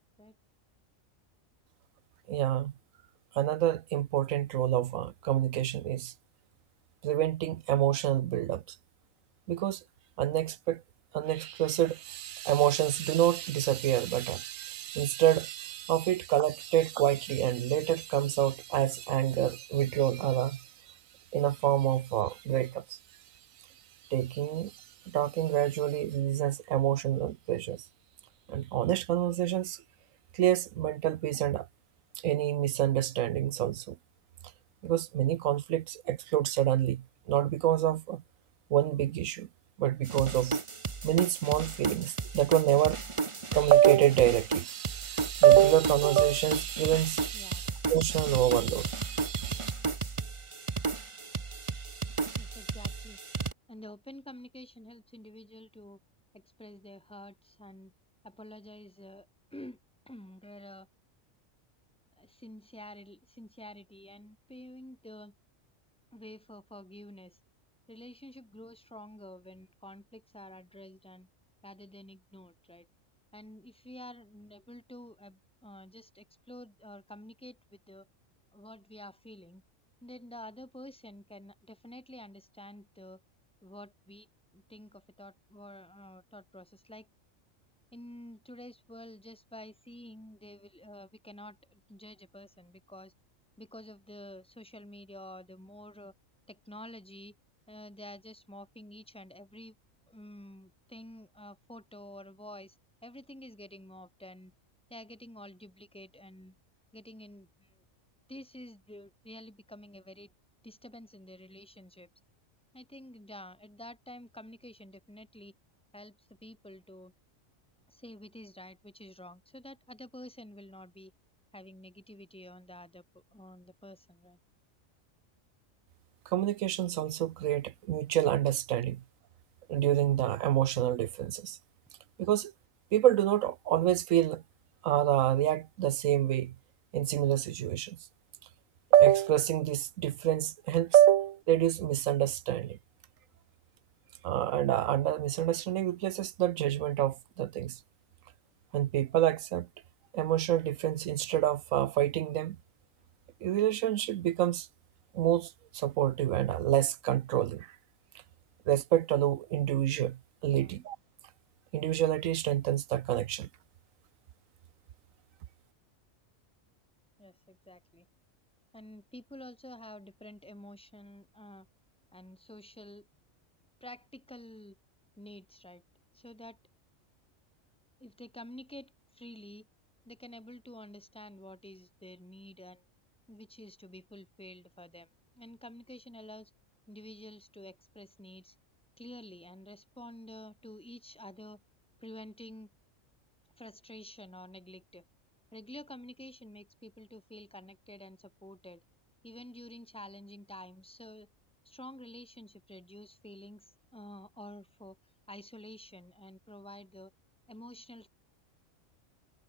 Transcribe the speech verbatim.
Yeah, another important role of uh, communication is preventing emotional buildups because unexpected, unexpressed emotions do not disappear but uh, instead of it collected quietly and later comes out as anger, withdrawal, or uh, in a form of uh, breakups. Taking talking gradually releases emotional pressures, and honest conversations clears mental peace and any misunderstandings also. Because many conflicts explode suddenly, not because of uh, one big issue, but because of many small feelings that were never communicated directly. Regular conversations prevents Yeah, emotional overload. yes, exactly. And the open communication helps individual to express their hurts and apologize uh, their uh, sincerity, sincerity and paving the way for forgiveness. Relationship grows stronger when conflicts are addressed and rather than ignored, right? And if we are able to uh, uh, just explore or communicate with the what we are feeling, then the other person can definitely understand the what we think of a thought or uh, thought process. Like in today's world, just by seeing they will uh, we cannot judge a person because because of the social media or the more uh, technology, uh, they are just morphing each and every um, thing, uh, photo or voice, everything is getting morphed and they are getting all duplicate and getting in. This is the- really becoming a very disturbance in the relationships. I think, yeah, at that time communication definitely helps the people to say which is right, which is wrong, so that other person will not be having negativity on the other per- on the person, right? Communications also create mutual understanding during the emotional differences because people do not always feel or uh, react the same way in similar situations. Expressing this difference helps reduce misunderstanding, uh, and uh, under misunderstanding replaces the judgment of the things. When people accept emotional difference instead of uh, fighting them, relationship becomes more supportive and uh, less controlling. Respect allow individuality. Individuality strengthens the connection. Yes, exactly. And people also have different emotion uh, and social practical needs, right? So that if they communicate freely, they can able to understand what is their need and which is to be fulfilled for them. And communication allows individuals to express needs clearly and respond uh, to each other, preventing frustration or neglect. Regular communication makes people to feel connected and supported even during challenging times. So strong relationships reduce feelings uh, or for isolation and provide the emotional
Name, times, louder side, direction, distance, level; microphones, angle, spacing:
voice 1, 2.3-2.7 3.4-6.1 7.0-8.6 9.5-9.8 10.2-10.8 11.1-20.7 21.3-23.0 24.1-24.8 25.1-27.8 28.5-29.8 30.3-31.7 32.2-34.0 34.8-38.2 38.7-39.5 39.8-40.6 41.0-43.0 43.5-49.7 126.3-129.0 129.7-131.6 132.2-132.5 132.9-134.4 134.8-136.5 136.9-138.0 138.9-142.8 144.2-147.8 148.7-149.7 150.1-152.6 153.4-154.7 155.1-157.7 158.7-161.0 161.7-163.5, right 12 dB, 85° right, 1.1 m, -27 dB
sound 1, 40.0-53.5, right 4 dB, 25° right, 0.9 m, -34 dB
voice 2, 52.4-53.2 53.7-56.0 56.3-57.9 58.2-59.8 60.1-60.9 62.2-65.3 66.1-67.4 67.9-71.3 71.6-72.9 73.3-78.1 78.5-79.6 80.0-83.2 83.6-84.3 84.5-87.1 87.9-93.1 93.6-96.1 96.5-97.4 97.7-99.7 100.1-102.8 103.0-104.5 104.9-106.6 106.9-107.8 108.3-110.3 110.6-112.1 112.7-115.5 115.9-117.1 117.9-121.1 121.5-124.4 160.5-160.7 167.2-168.1 168.7-171.7 172.1-173.1 173.8-174.8 175.2-175.8 176.1-176.6 178.0-179.7 180.0-182.8 183.3-185.1 185.4-186.5 186.9-188.6 189.0-191.6 192.0-192.7 193.6-195.0 195.5-198.8 199.2-201.3 201.6-205.0 205.3-207.1 207.5-208.1, left 1 dB, 5° left, 2.4 m, -49 dB
omnidirectional pair, 1.3 m